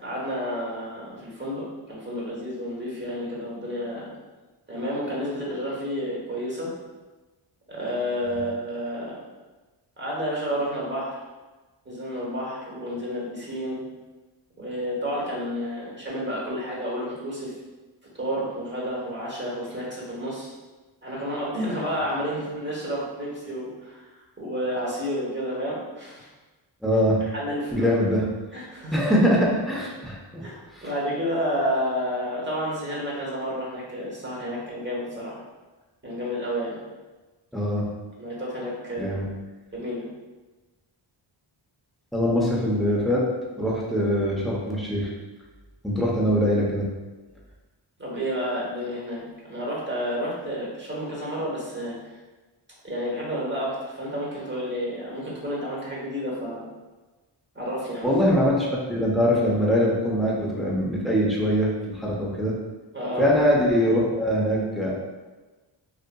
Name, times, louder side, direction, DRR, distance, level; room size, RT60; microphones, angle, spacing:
voice 1, 0.0-4.1 4.7-6.7 7.7-9.2 10.0-11.2 11.8-13.8 14.6-17.5 18.1-20.5 21.0-24.1 24.4-26.3 27.3-27.9 28.5-29.1 30.4-35.4 36.0-36.8 38.2-39.2 39.7-40.0 48.0-49.2 49.5-52.1 52.8-56.6 57.5-58.1 62.9-63.2, equal, 25° right, -5 dB, 0.9 m, -30 dB
voice 2, 26.8-27.2 27.7-28.2 28.9-30.4 30.7-30.9 37.5-37.9 39.0-39.2 42.1-43.2 43.6-45.1 45.8-46.8 58.0-62.5 63.2-64.9, equal, ahead, -5 dB, 0.7 m, -23 dB
2.6 x 2.5 x 2.2 m, 1.2 s
cardioid pair, 55°, 47 cm